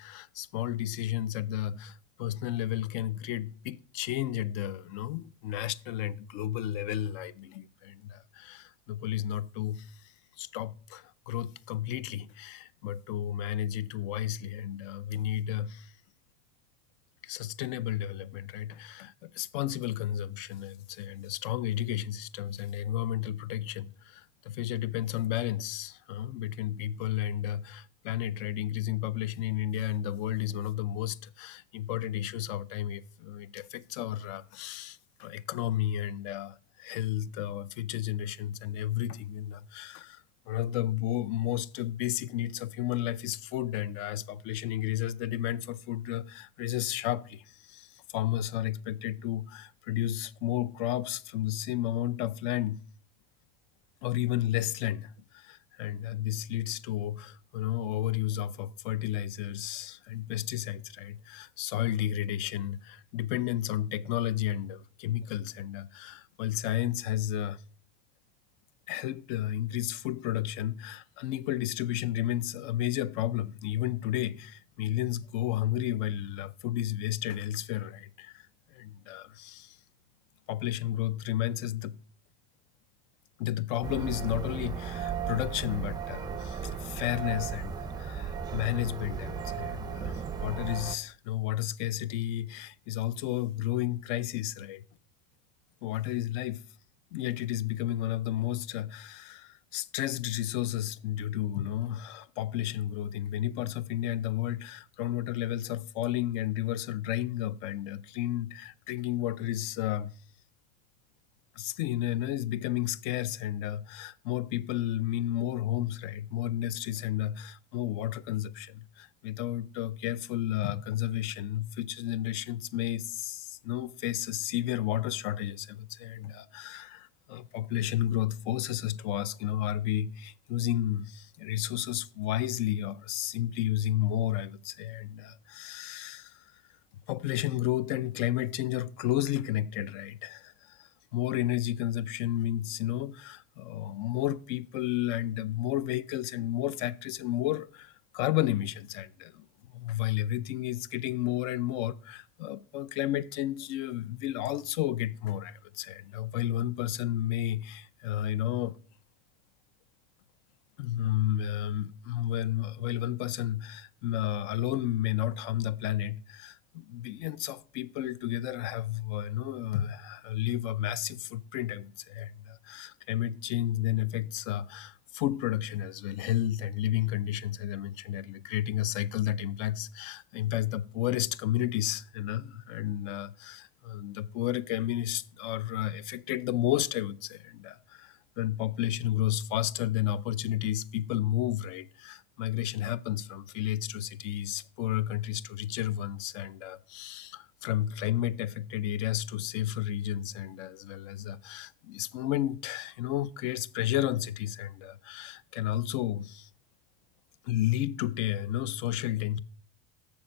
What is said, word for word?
Small decisions at the personal level can create big change at the you know national and global level, I believe. And uh, the goal is not to stop growth completely, but to manage it wisely. And uh, we need uh, sustainable development, right? Responsible consumption, I would say, and strong education systems and environmental protection. The future depends on balance uh, between people and uh, planet, right? Increasing population in India and the world is one of the most important issues of our time. If uh, it affects our uh, economy and uh, health, our future generations, and everything. And uh, one of the bo- most basic needs of human life is food, and as population increases, the demand for food uh, rises sharply. Farmers are expected to produce more crops from the same amount of land, or even less land, and uh, this leads to you know overuse of, of fertilizers and pesticides, right? Soil degradation, dependence on technology and uh, chemicals. And uh, while science has uh, helped uh, increase food production, unequal distribution remains a major problem. Even today, millions go hungry while uh, food is wasted elsewhere, right? And uh, population growth reminds us the, that the problem is not only production but uh, fairness and management, I would say. Uh, water is, you know, water scarcity is also a growing crisis, right? Water is life, yet it is becoming one of the most uh, stressed resources due to you know population growth. In many parts of India and the world, groundwater levels are falling and rivers are drying up, and uh, clean drinking water is uh, s- you know, you know, is becoming scarce. And uh, more people mean more homes, right? More industries and uh, more water consumption. Without uh, careful uh, conservation, future generations may s- you know, face a severe water shortages, I would say. And uh, uh, population growth forces us to ask, you know, are we using resources wisely or simply using more, I would say. And uh, population growth and climate change are closely connected, right? More energy consumption means you know uh, more people and more vehicles and more factories and more carbon emissions. And uh, while everything is getting more and more, uh, uh, climate change uh, will also get more, I would say. And uh, while one person may uh, you know Mm, um, when while one person uh, alone may not harm the planet, billions of people together have uh, you know uh, leave a massive footprint, I would say. And uh, climate change then affects uh, food production as well, health and living conditions, as I mentioned earlier, creating a cycle that impacts impacts the poorest communities. You know, and uh, uh, the poor communities are uh, affected the most, I would say. And uh, when population grows faster than opportunities, people move, right? Migration happens from village to cities, poorer countries to richer ones, and uh, from climate affected areas to safer regions. And as well as uh, this movement you know creates pressure on cities and uh, can also lead to ta- you know social tension.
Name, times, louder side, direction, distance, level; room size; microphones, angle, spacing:
voice 1, 0.0-15.9 17.2-52.8 54.0-67.6 68.9-79.8 80.5-82.0 83.4-94.9 95.8-96.6 97.1-110.2 111.6-136.6 137.1-158.8 160.8-206.5 207.4-209.4, left 13 dB, 60° left, 0.5 m, -32 dB
sound 1, 83.8-91.0, right 7 dB, 15° right, 0.5 m, -36 dB
7.0 x 6.6 x 5.1 m
supercardioid pair, 120°, 31 cm